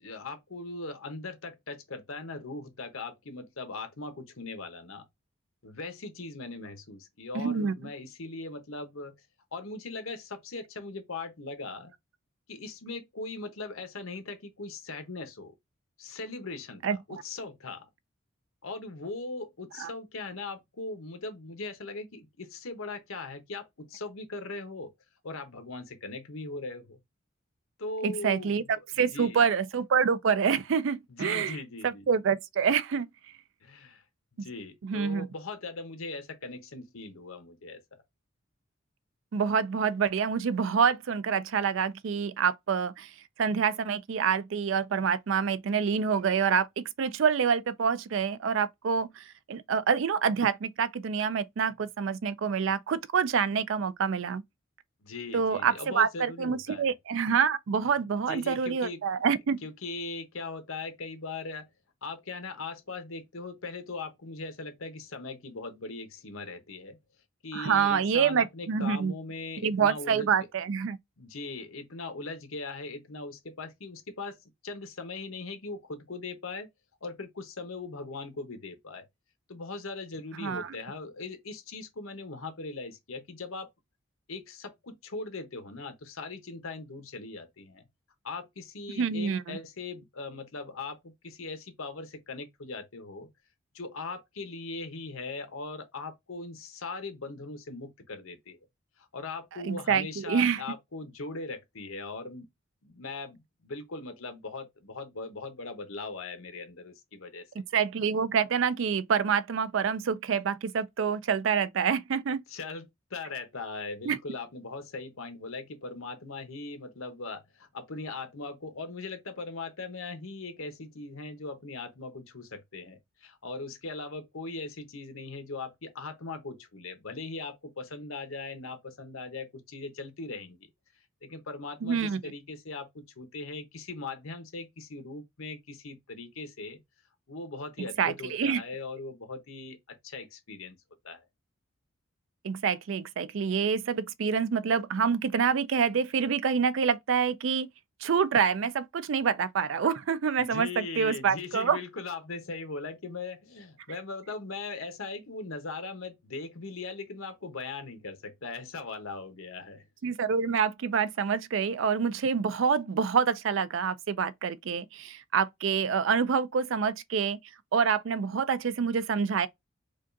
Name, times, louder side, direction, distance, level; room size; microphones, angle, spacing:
voice 1, 0.0-5.1 5.6-9.1 9.5-11.9 12.5-15.6 16.0-17.9 18.6-24.9 25.2-27.0 27.8-29.4 31.1-32.0 33.6-34.0 34.4-37.8 55.0-57.0 58.1-59.0 59.6-61.7 62.0-67.0 67.4-70.3 71.2-76.7 77.0-79.1 79.5-83.7 84.3-87.8 88.2-93.3 93.7-98.6 99.0-102.5 102.8-107.5 112.5-130.6 131.2-136.8 137.3-140.8 141.0-141.3 150.4-159.9, left 3 dB, 80° left, 1.0 m, -40 dB
voice 2, 7.3-7.7 16.8-17.0 19.8-19.9 28.0-31.6 31.8-33.1 34.8-35.3 39.3-43.1 43.4-54.4 55.3-59.6 67.5-69.1 69.6-71.0 80.4-80.7 89.0-89.6 99.6-100.6 107.7-112.4 114.1-114.2 131.8-132.2 138.0-138.6 142.4-147.7 148.0-151.8 160.0-167.4 167.7-169.5, right 6 dB, 65° right, 0.4 m, -27 dB
5.0 x 2.4 x 2.5 m
head